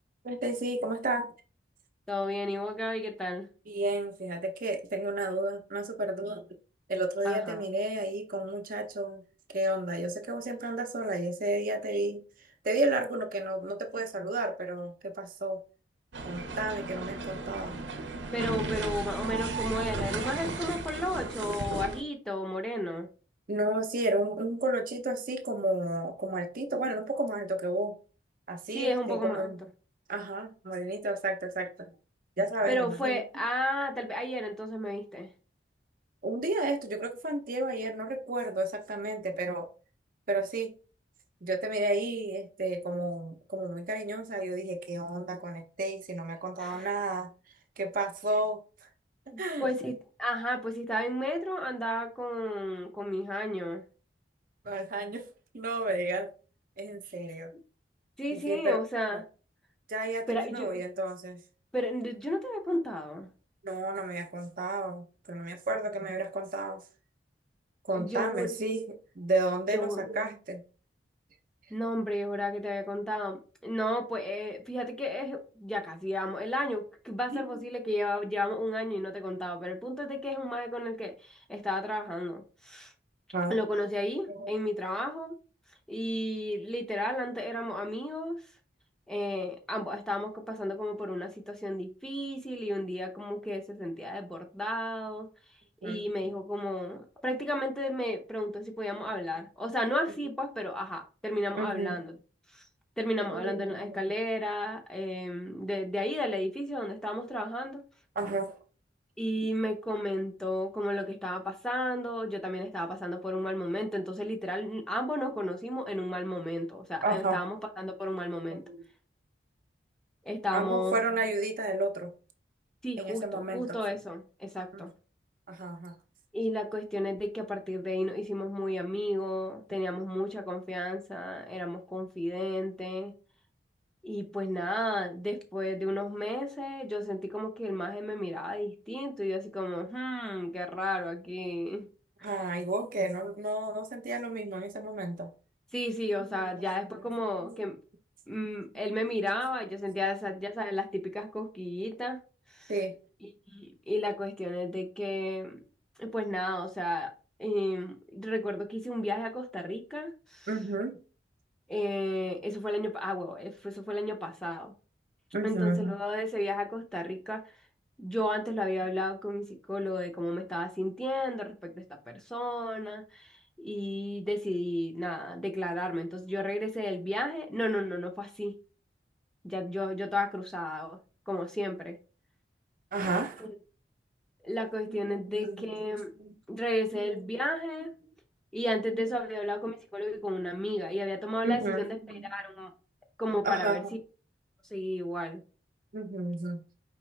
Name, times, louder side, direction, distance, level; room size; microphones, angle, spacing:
voice 1, 0.2-1.3 3.7-6.4 6.9-9.2 9.5-12.2 12.6-15.6 16.2-17.8 23.5-28.0 28.5-29.6 30.1-31.9 32.4-33.2 36.2-39.7 40.3-40.7 41.4-47.3 47.8-48.9 49.4-49.7 54.6-55.3 55.5-56.3 56.8-57.5 58.3-58.8 59.1-59.2 59.9-61.4 63.6-66.8 67.9-68.8 69.2-70.6 77.3-77.4 83.3-83.6 84.3-84.5 95.8-96.0 101.6-102.0 103.3-104.0 108.2-108.5 117.0-117.4 118.7-118.8 120.5-122.1 123.0-123.6 124.7-124.9 125.5-125.9 142.2-145.3 146.2-146.6 147.4-147.7 149.2-149.4 152.7-153.0 160.5-161.0 165.3-165.9 182.9-183.5 184.9-185.8 186.2-186.3 186.9-187.2 188.9-189.0 191.4-192.3 193.4-193.9 195.9-196.6, right 2 dB, 50° right, 0.7 m, -32 dB
voice 2, 2.1-3.5 7.2-7.6 18.3-23.1 28.7-29.5 32.7-35.3 46.6-46.9 49.3-49.9 50.2-53.8 58.2-59.2 60.3-60.8 61.7-63.3 67.9-68.5 69.7-70.1 71.7-82.9 83.5-85.4 85.9-88.4 89.1-95.3 95.8-102.1 102.5-102.6 103.0-107.8 109.2-118.6 120.2-121.0 122.8-124.9 126.3-133.1 134.0-141.9 142.2-142.3 145.7-147.8 148.3-152.2 152.5-152.7 153.2-155.6 156.0-157.1 157.4-160.5 161.7-164.7 165.4-167.4 168.0-178.5 179.4-181.0 181.3-182.0 183.4-183.6 184.4-186.1 186.5-187.9 188.5-192.0 192.3-192.7 193.2-193.8 194.7-195.4, left 1 dB, 5° left, 0.6 m, -33 dB
sound 1, 16.1-22.0, right 3 dB, 90° right, 0.7 m, -35 dB
4.8 x 3.5 x 3.2 m
head